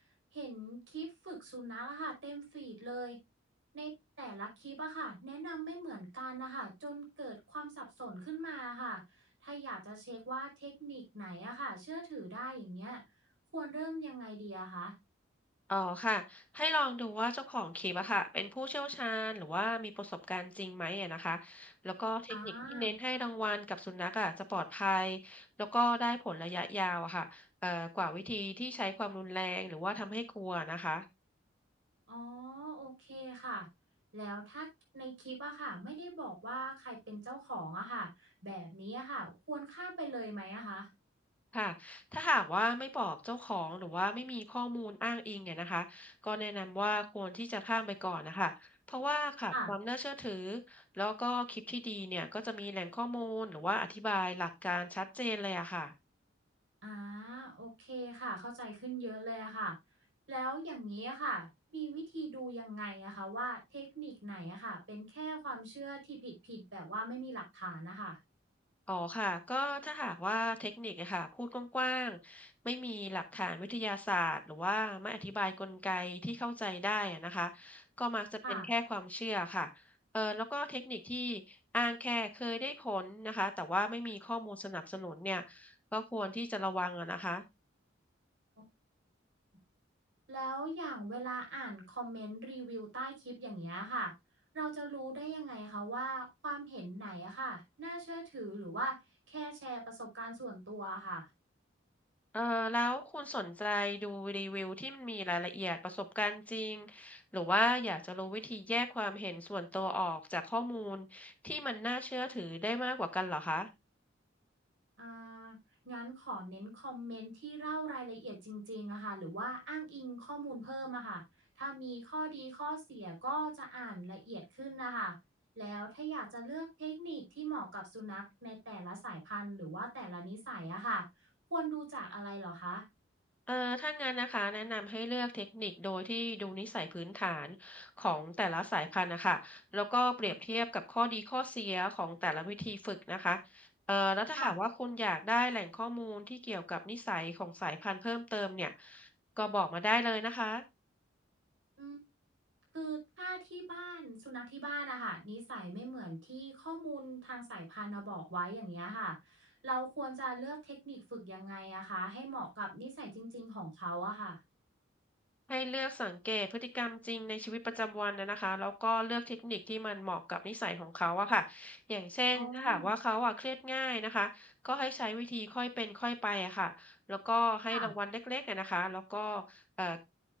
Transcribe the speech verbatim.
เห็นคลิปฝึกสุนัขอะค่ะเต็มฟีดเลยในแต่ละคลิปอะค่ะแนะนำไม่เหมือนกันนะคะจนเกิดความสับสนขึ้นมาค่ะถ้าอยากจะเช็คว่าเทคนิคไหนอะค่ะเชื่อถือได้อย่างเงี้ยควรเริ่มยังไงดีอะคะอ๋อค่ะให้ลองดูว่าเจ้าของคลิปอะค่ะเป็นผู้เชี่ยวชาญหรือว่ามีประสบการณ์จริงไหมอะนะคะแล้วก็เทคอ่นิคที่เน้นาให้รางวัลกับสุนัขอะจะปลอดภัยแล้วก็ได้ผลระยะยาวอะค่ะเอ่อกว่าวิธีที่ใช้ความรุนแรงหรือว่าทำให้กลัวนะคะ อ๋อโอเคค่ะแล้วถ้าในคลิปอะค่ะไม่ได้บอกว่าใครเป็นเจ้าของอะค่ะแบบนี้อะค่ะควรข้ามไปเลยไหมอะคะค่ะถ้าหากว่าไม่บอกเจ้าของหรือว่าไม่มีข้อมูลอ้างอิงเนี่ยนะคะก็แนะนำว่าควรที่จะข้ามไปก่อนนะคะเพราะว่าขาดความค่ะน่าเชื่อถือแล้วก็คลิปที่ดีเนี่ยก็จะมีแหล่งข้อมูลหรือว่าอธิบายหลักการชัดเจนเลยอะค่ะ อ่าโอเคค่ะเข้าใจขึ้นเยอะเลยอะค่ะแล้วอย่างนี้อะค่ะมีวิธีดูยังไงอะคะว่าเทคนิคไหนอะค่ะเป็นแค่ความเชื่อที่ผิดๆแบบว่าไม่มีหลักฐานนะคะอ๋อค่ะก็ถ้าหากว่าเทคนิคอะค่ะพูดกว้างๆไม่มีหลักฐานวิทยาศาสตร์หรือว่าไม่อธิบายกลไกที่เข้าใจได้อะนะคะก็มักจะเป็นค่ะแค่ความเชื่อค่ะเออแล้วก็เทคนิคที่อ้างแค่เคยได้ผลนะคะแต่ว่าไม่มีข้อมูลสนับสนุนเนี่ยก็ควรที่จะระวังอะนะคะ แล้วอย่างเวลาอ่านคอมเมนต์รีวิวใต้คลิปอย่างเงี้ยค่ะเราจะรู้ได้ยังไงคะว่าความเห็นไหนอะค่ะน่าเชื่อถือหรือว่าแค่แชร์ประสบการณ์ส่วนตัวอะค่ะเอ่อแล้วคุณสนใจดูรีวิวที่มันมีรายละเอียดประสบการณ์จริงหรือว่าอยากจะรู้วิธีแยกความเห็นส่วนตัวออกจากข้อมูลที่มันน่าเชื่อถือได้มากกว่ากันเหรอคะ อ่างั้นขอเน้นคอมเมนต์ที่เล่ารายละเอียดจริงๆอะค่ะหรือว่าอ้างอิงข้อมูลเพิ่มอะค่ะถ้ามีข้อดีข้อเสียก็จะอ่านละเอียดขึ้นนะคะแล้วถ้าอยากจะเลือกเทคนิคที่เหมาะกับสุนัขในแต่ละสายพันธุ์หรือว่าแต่ละนิสัยอะค่ะควรดูจากอะไรเหรอคะเอ่อถ้างั้นนะคะแนะนำให้เลือกเทคนิคโดยที่ดูนิสัยพื้นฐานของแต่ละสายพันธุ์นะคะแล้วก็เปรียบเทียบกับข้อดีข้อเสียของแต่ละวิธีฝึกนะคะเอ่อแล้วถ้าหากว่าค่ะคุณอยากได้แหล่งข้อมูลที่เกี่ยวกับนิสัยของสายพันธุ์เพิ่มเติมเนี่ยก็บอกมาได้เลยนะคะ อืม คือถ้าที่บ้านสุนัขที่บ้านอะค่ะนิสัยไม่เหมือนที่ข้อมูลทางสายพันธุ์มาบอกไว้อย่างเงี้ยค่ะเราควรจะเลือกเทคนิคฝึกยังไงอะคะให้เหมาะกับนิสัยจริงๆของเขาอะค่ะให้เลือกสังเกตพฤติกรรมจริงในชีวิตประจำวันนะนะคะแล้วก็เลือกเทคนิคที่มันเหมาะกับนิสัยของเขาอะค่ะอย่างเช่นอ๋อถ้าหากว่าเขาอะเครียดง่ายนะคะก็ให้ใช้วิธีค่อยเป็นค่อยไปอะค่ะแล้วก็ให้ค่ะรางวัลเล็กๆอะนะคะแล้วก็เอ่อ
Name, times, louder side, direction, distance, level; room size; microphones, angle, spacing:
voice 1, 0.3-3.2 3.7-9.0 9.4-13.0 13.5-14.9 22.3-23.0 32.1-33.7 34.1-34.7 34.9-40.9 49.5-49.7 56.8-59.8 60.3-68.2 78.4-78.7 90.3-94.1 94.5-99.0 99.3-101.3 115.0-115.6 115.8-121.2 121.6-125.2 125.6-131.1 131.5-132.8 144.4-144.5 151.8-152.0 152.7-164.4 172.3-172.9 177.7-177.9, right 2 dB, 75° right, 5.3 m, -41 dB
voice 2, 15.7-31.0 41.5-55.9 68.9-79.7 80.1-87.4 102.3-113.7 133.5-149.1 149.4-150.6 165.5-180.0, left 1 dB, 10° left, 1.1 m, -35 dB
11.0 x 8.0 x 2.5 m
head